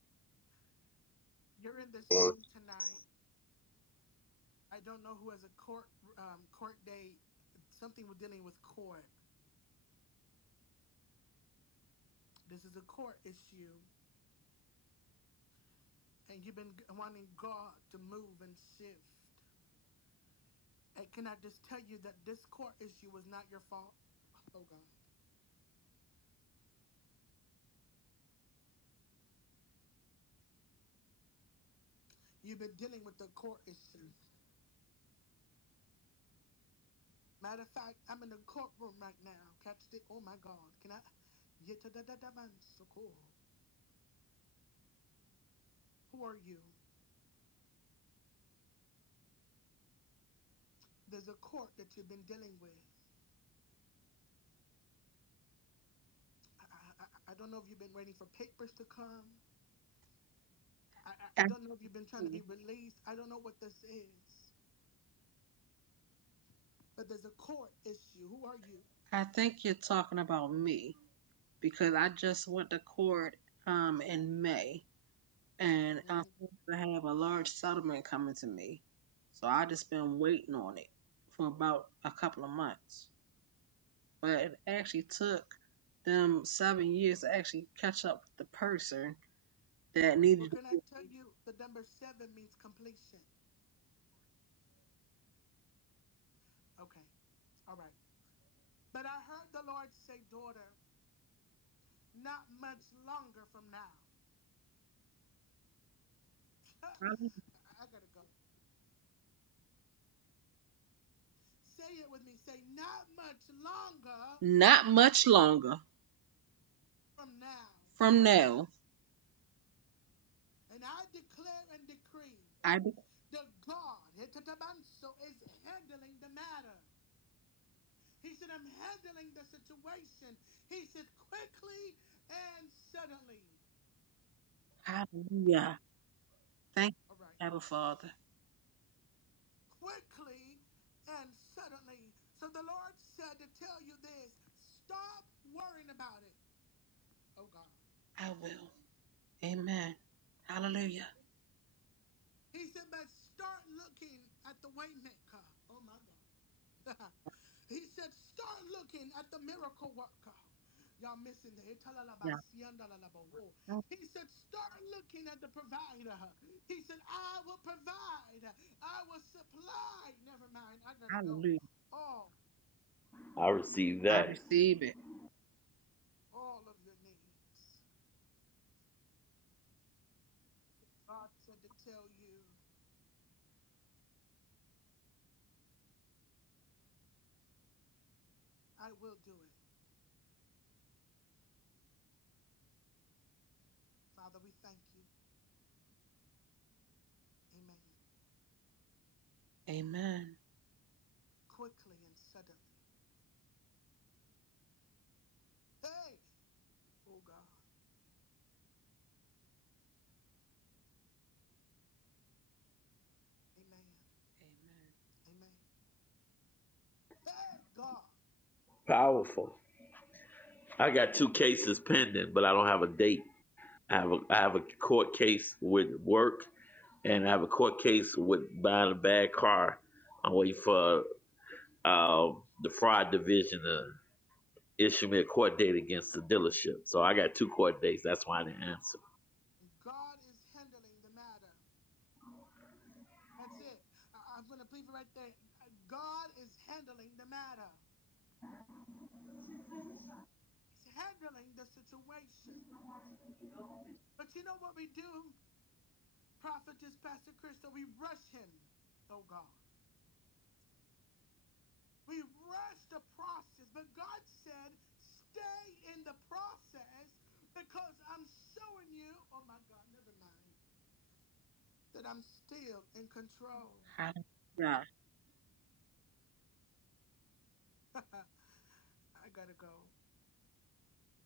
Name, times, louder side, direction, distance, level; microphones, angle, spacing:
voice 1, 1.6-3.0 4.7-7.2 7.5-9.1 12.5-13.9 16.3-19.3 20.9-23.9 24.3-24.9 32.2-34.3 37.4-43.3 46.1-46.7 51.1-52.9 56.6-59.4 61.0-64.5 67.0-68.9 76.0-76.3 90.4-93.3 96.8-97.1 97.7-97.9 98.9-100.7 102.1-104.0 106.6-108.3 111.4-114.4 117.2-117.9 120.7-122.5 123.3-126.9 128.0-133.6 137.1-137.4 139.8-140.7 141.0-146.3 147.4-147.8 152.5-156.2 156.9-163.5 163.9-164.3 164.5-171.5 171.9-172.4 176.3-177.8 181.1-181.6 181.9-182.6 188.8-189.5 194.2-195.1 197.5-198.0 201.5-202.6 205.8-206.2 207.1-207.6 213.6-214.0 215.2-215.6 217.2-218.2 239.6-241.6 243.4-247.8 250.8-252.6 254.2-255.4 256.4-258.7 259.1-259.6 262.1-270.5 271.9-273.9 277.9-279.9, left 6 dB, 45° left, 5.2 m, -51 dB
voice 2, 69.1-70.9 71.6-73.3 73.7-74.8 75.6-78.8 79.4-80.9 81.4-83.0 84.2-85.4 86.0-88.2 88.5-89.1 89.9-90.8 107.0-107.3 114.4-115.8 118.0-118.7 122.6-123.0 134.8-135.8 136.8-136.9 137.4-138.1 148.2-148.7 149.4-149.9 150.5-151.1 162.2-162.4 163.7-163.8 171.1-171.6 174.1-174.9 199.7-200.3 274.0-274.2 274.6-274.9, right 11 dB, 85° right, 3.2 m, -32 dB
voice 3, 173.2-174.4 218.9-219.6 220.3-223.2 223.6-226.5 227.0-229.8 230.2-231.2 231.5-233.9 234.8-239.0 242.3-242.4 248.4-248.6 249.3-250.2 252.9-253.0 253.6-253.8, left 1 dB, 5° left, 2.0 m, -31 dB
cardioid pair, 75°, 36 cm